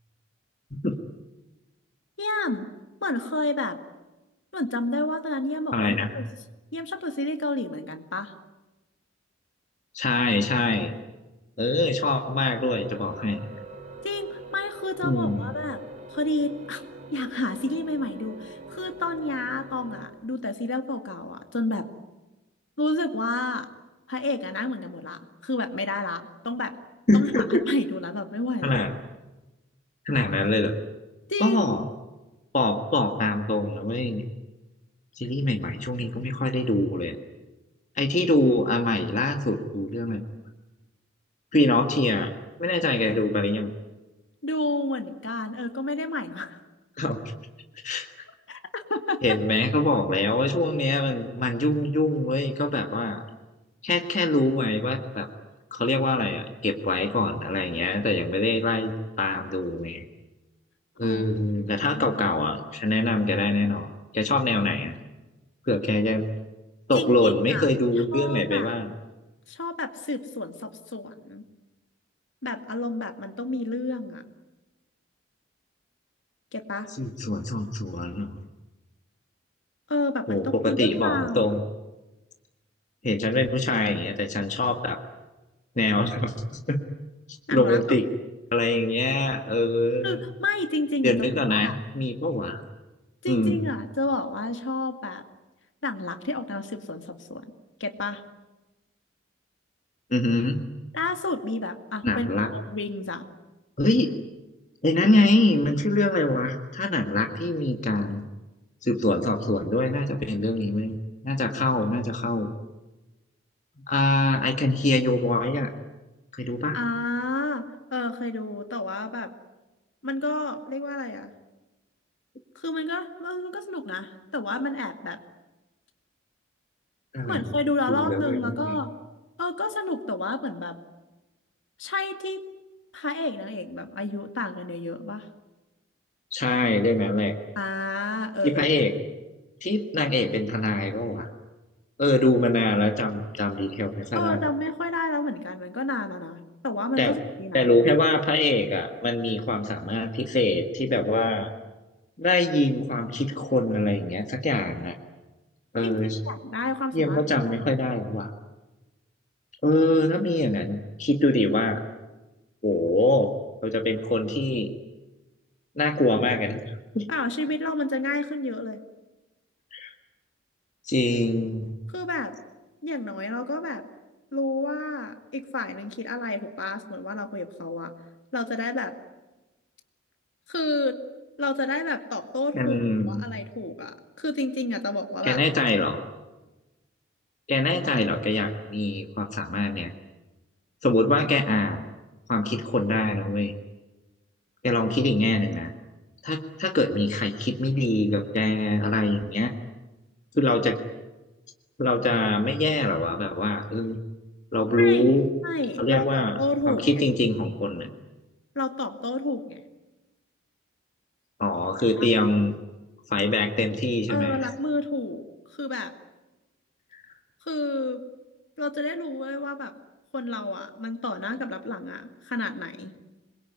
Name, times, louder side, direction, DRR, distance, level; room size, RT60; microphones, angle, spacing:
voice 1, 2.2-2.7 3.0-3.8 4.5-6.2 6.7-8.3 14.0-15.8 16.1-16.8 17.1-21.9 22.8-23.7 24.1-26.7 27.1-28.9 31.3-31.8 44.4-46.6 48.5-49.4 61.0-61.3 61.6-62.3 66.9-67.7 68.1-68.7 69.5-71.4 72.4-74.2 76.5-76.9 79.9-81.5 87.5-87.8 90.0-91.8 93.2-95.2 95.8-97.4 97.8-98.2 100.9-103.2 116.7-119.3 120.0-121.3 122.6-125.2 127.3-128.9 129.4-130.8 131.8-132.4 132.9-135.3 137.6-138.7 144.1-147.7 155.8-156.0 156.3-157.2 167.1-168.8 171.9-172.3 172.8-173.8 174.3-177.9 178.3-178.9 180.5-181.0 181.4-182.8 183.1-185.4 204.8-205.1 205.4-207.1 208.6-209.6 212.0-212.1 214.1-215.3 215.6-215.9 217.5-218.0 218.6-219.7 220.1-223.0, left 2 dB, 85° left, 7 dB, 2.2 m, -30 dB
voice 2, 5.7-6.1 9.9-10.9 11.6-13.4 15.0-15.5 27.1-27.6 28.6-28.9 30.1-30.7 31.4-31.8 32.5-34.2 35.2-37.2 38.0-40.2 41.5-42.3 42.6-43.7 47.0-47.2 47.8-48.1 49.2-53.2 53.8-55.3 55.7-60.0 61.0-63.9 64.1-64.9 65.7-66.3 66.9-68.9 77.0-78.3 80.3-81.6 83.0-85.0 85.8-86.8 87.5-88.0 88.5-90.2 91.0-92.6 93.3-93.6 100.1-100.6 102.0-102.5 103.8-104.1 104.8-108.2 108.8-111.0 111.2-112.5 113.9-115.7 116.3-116.8 127.1-127.4 127.9-128.8 136.3-137.3 138.4-138.9 139.6-141.3 142.0-144.4 147.0-147.1 147.5-151.5 152.2-155.0 155.7-156.2 156.9-158.3 159.6-161.8 162.6-163.3 163.6-164.7 165.8-166.6 166.9-167.1 169.7-169.9 170.9-171.7 182.5-183.2 185.2-186.0 187.5-189.9 190.8-191.9 192.3-193.5 194.6-195.7 196.2-199.5 200.3-200.8 201.8-204.0 204.5-205.3 205.8-206.4 206.7-207.9 211.4-212.5 213.1-214.4, left 2 dB, 40° left, 5 dB, 1.8 m, -24 dB
sound 1, 12.7-20.1, right 2 dB, 35° right, 3.9 m, -43 dB
26.5 x 22.0 x 9.6 m, 1.1 s
head